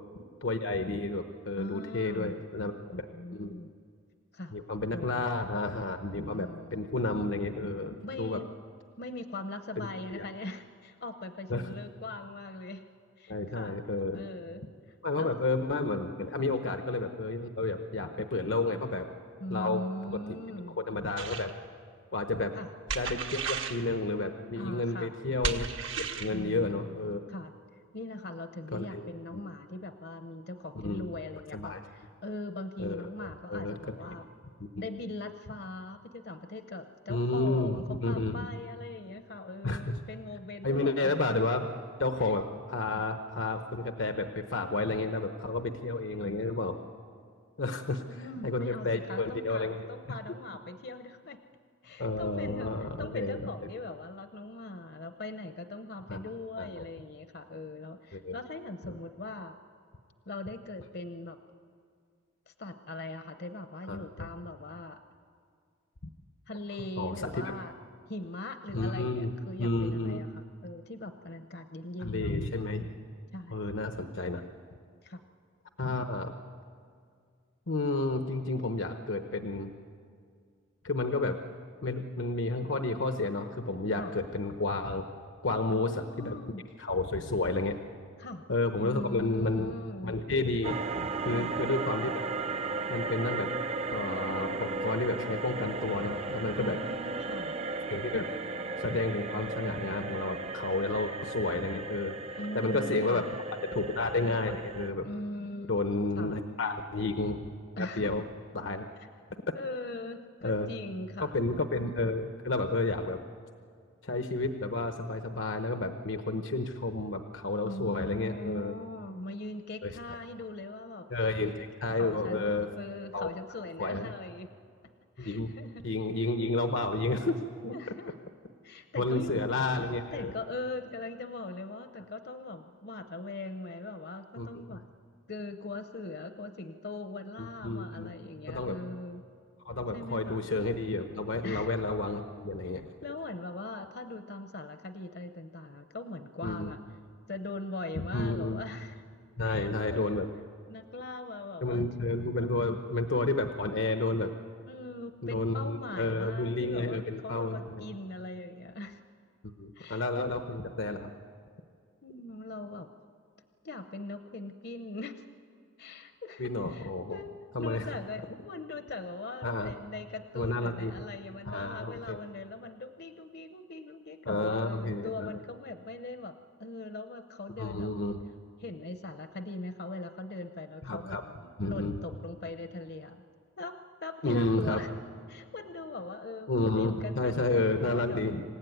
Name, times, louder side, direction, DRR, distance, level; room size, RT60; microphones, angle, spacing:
voice 1, 0.4-2.7 3.3-3.5 4.5-8.4 9.8-10.3 11.5-11.7 13.3-14.2 15.0-19.1 19.5-19.8 20.1-20.4 20.8-21.5 22.1-22.5 22.9-25.7 26.2-27.2 28.7-29.4 30.7-31.0 31.5-31.8 32.8-33.8 34.1-34.2 34.8-34.9 37.1-38.5 39.6-40.0 40.6-41.7 42.0-46.8 47.6-50.2 52.0-53.5 56.1-56.2 56.6-56.9 58.1-58.4 58.8-58.9 63.9-64.3 67.0-67.5 68.7-69.3 69.6-70.2 72.0-72.9 73.5-74.4 75.8-76.3 77.7-79.7 80.8-81.4 81.8-85.0 85.4-86.4 86.8-87.8 88.5-89.7 90.0-92.1 92.9-93.5 93.9-96.8 97.9-98.3 98.8-103.2 103.7-105.1 105.7-107.5 107.8-108.2 108.5-108.8 110.4-110.7 111.3-113.2 114.0-118.7 119.8-120.2 121.1-122.7 123.1-123.3 123.8-124.1 125.2-125.5 125.8-127.8 129.0-130.3 134.4-134.8 137.4-138.1 138.5-138.8 139.6-142.9 146.4-146.7 148.1-148.6 149.4-150.3 151.6-154.3 155.2-157.9 159.6-161.1 166.4-167.2 167.5-167.9 169.4-169.7 170.3-170.9 171.5-172.2 174.3-175.3 177.6-178.2 180.8-181.2 181.6-181.9 184.2-184.8 186.5-188.4, left 2 dB, 80° left, 6 dB, 1.0 m, -31 dB
voice 2, 1.6-2.4 2.9-3.7 4.3-4.6 4.9-5.2 6.3-6.9 8.0-8.5 9.0-12.8 13.2-13.8 14.1-14.6 15.2-15.3 16.6-16.7 19.4-20.8 22.5-22.7 24.6-25.1 26.3-27.5 27.9-34.3 34.7-41.1 42.2-42.4 48.1-51.4 51.8-59.5 60.3-61.4 62.5-65.0 66.5-67.7 68.1-72.6 73.3-73.6 75.0-75.2 84.0-84.1 85.7-86.6 88.2-88.4 88.8-90.2 91.3-91.5 96.6-97.6 102.4-103.3 105.0-106.4 107.8-108.1 109.5-111.6 117.6-121.1 121.4-121.6 122.0-124.5 125.2-125.8 127.7-128.1 128.6-129.6 130.1-134.8 135.3-139.2 139.9-140.5 141.4-141.7 143.0-146.8 147.3-149.0 149.4-150.2 150.7-152.1 154.7-159.0 159.8-160.5 162.0-162.9 163.6-165.2 165.8-177.9 178.6-183.2 183.6-184.9 185.3-186.5 186.8-188.2, left 2 dB, 55° left, 8 dB, 0.8 m, -41 dB
sound 1, 21.2-21.5 22.9-23.8 25.4-26.3, right 5 dB, 85° right, 1.6 m, -34 dB
sound 2, 90.6-104.9, right 3 dB, 30° right, 0.6 m, -36 dB
27.5 x 15.5 x 9.3 m, 2.1 s
head